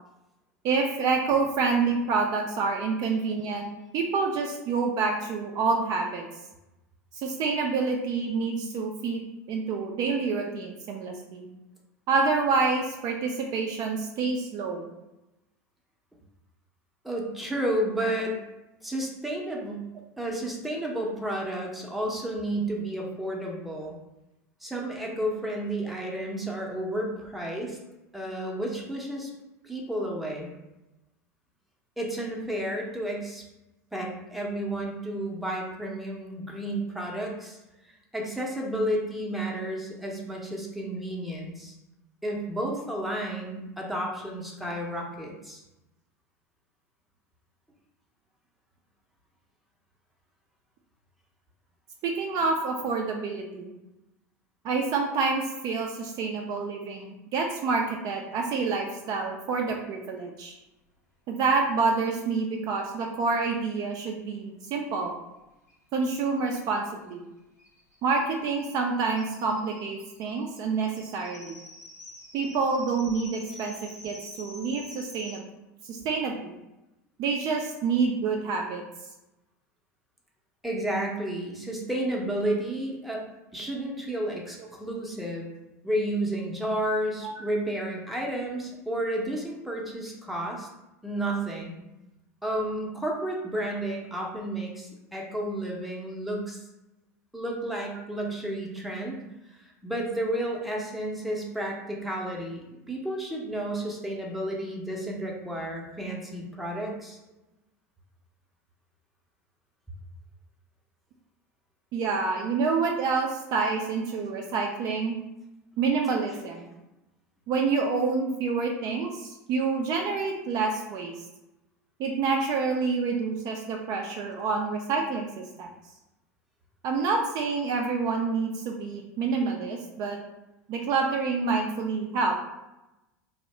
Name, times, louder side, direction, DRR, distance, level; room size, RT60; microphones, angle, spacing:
voice 1, 0.6-6.2 7.1-9.2 9.5-11.5 12.1-14.9 52.0-53.7 54.6-60.5 61.3-65.1 65.9-67.2 68.0-71.5 72.3-75.4 75.8-76.3 77.2-78.8 87.4-87.5 111.9-115.2 115.8-116.6 117.5-121.1 122.0-125.3 125.6-125.7 126.8-130.2 130.7-132.3, right 4 dB, 45° right, 1 dB, 0.4 m, -27 dB
voice 2, 17.0-18.4 18.8-19.9 20.2-24.0 24.6-27.8 28.1-29.3 29.6-30.5 32.0-33.4 33.9-37.6 38.1-41.7 42.2-45.6 80.6-85.5 85.8-90.7 91.0-91.8 92.4-96.6 97.3-99.2 99.8-107.2, right 1 dB, ahead, -2 dB, 0.6 m, -31 dB
sound 1, 65.7-65.8 66.0-66.1 66.4-75.4, left 1 dB, 90° left, 0.8 m, -48 dB
2.6 x 2.0 x 3.2 m, 0.95 s
hypercardioid pair, 85°, 9 cm